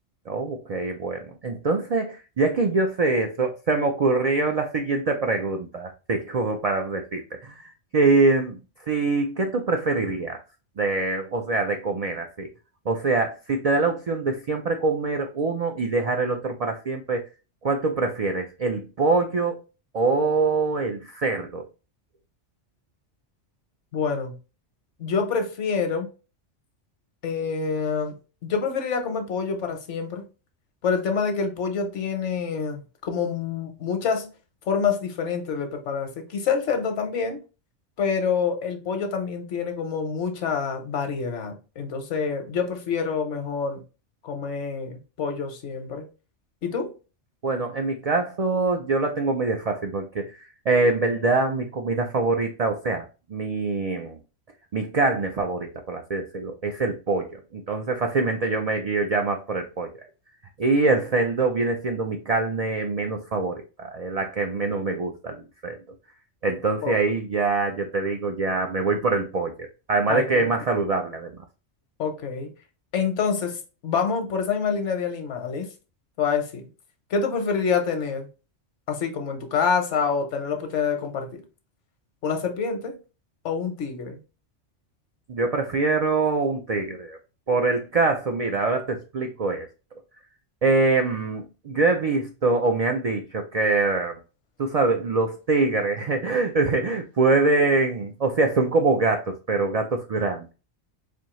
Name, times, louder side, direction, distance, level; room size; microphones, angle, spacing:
voice 1, 0.3-8.6 8.9-10.4 10.8-12.5 12.9-17.2 17.6-19.6 19.9-21.7 47.4-50.3 50.7-53.0 53.3-54.2 54.7-60.0 60.6-65.8 66.4-69.5 69.9-71.3 85.3-87.2 87.5-89.7 90.6-94.2 94.6-100.5, right 3 dB, 70° right, 0.3 m, -24 dB
voice 2, 23.9-24.4 25.0-26.1 27.2-28.1 28.4-30.2 30.8-34.3 34.7-37.4 38.0-43.8 44.2-46.1 46.6-46.9 66.8-67.0 70.1-70.5 72.0-72.5 72.9-75.7 76.2-76.7 77.1-78.3 78.9-81.4 82.2-83.0 83.4-84.2, left 6 dB, 75° left, 1.1 m, -27 dB
4.3 x 2.7 x 3.0 m
omnidirectional pair, 1.2 m